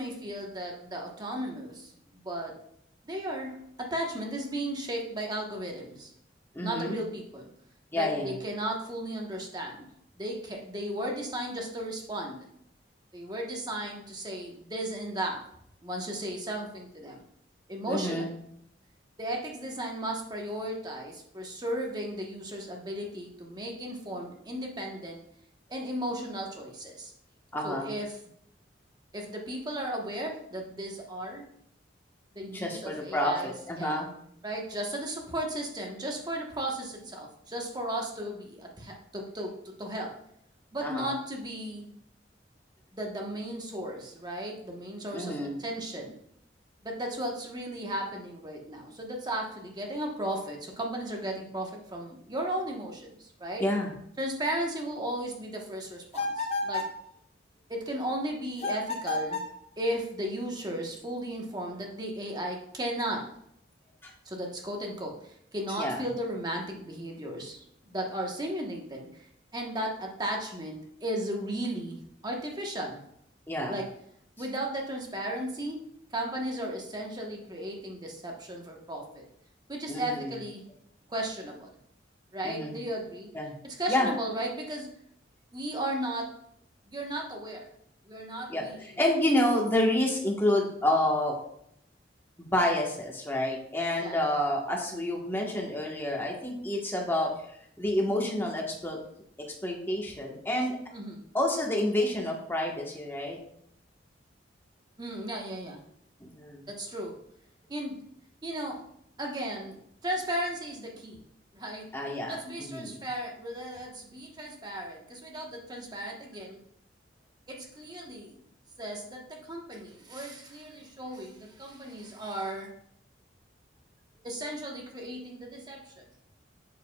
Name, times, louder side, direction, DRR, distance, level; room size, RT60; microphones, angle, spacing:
voice 1, 0.0-2.5 3.0-6.1 6.6-7.5 7.9-9.9 10.2-12.5 13.1-15.4 15.8-17.2 17.7-18.3 19.2-25.2 25.7-27.1 27.6-28.2 29.1-31.5 32.3-34.0 34.4-40.1 40.7-41.9 42.9-46.1 46.8-53.6 54.2-56.8 57.7-59.4 59.8-63.2 64.2-69.2 69.5-72.0 72.2-73.0 73.7-73.9 74.4-75.8 76.1-79.2 79.7-80.6 81.1-81.7 82.3-83.3 83.6-84.9 85.5-86.3 86.9-87.7 88.1-88.9 94.0-94.2 100.9-101.2 105.0-105.8 106.7-107.1 107.7-108.0 108.4-108.8 109.2-111.2 111.5-111.9 112.3-116.6 117.5-118.4 118.8-122.7 124.2-126.1, right 1 dB, 25° right, 0 dB, 1.2 m, -35 dB
voice 2, 6.5-7.0 7.9-8.3 17.9-18.3 27.5-27.9 32.5-34.1 40.8-41.1 45.1-45.6 53.6-53.9 64.0-64.1 65.8-66.0 73.5-73.8 79.9-80.3 82.4-82.8 83.3-83.5 83.9-84.1 88.5-91.4 92.4-97.3 97.8-99.0 99.6-100.8 101.3-103.4 106.2-106.7 111.9-113.0, left 1 dB, 10° left, -1 dB, 1.3 m, -29 dB
sound 1, 56.1-57.0 58.6-59.6, left 2 dB, 35° left, 0.8 m, -31 dB
7.5 x 6.6 x 2.3 m, 0.72 s
head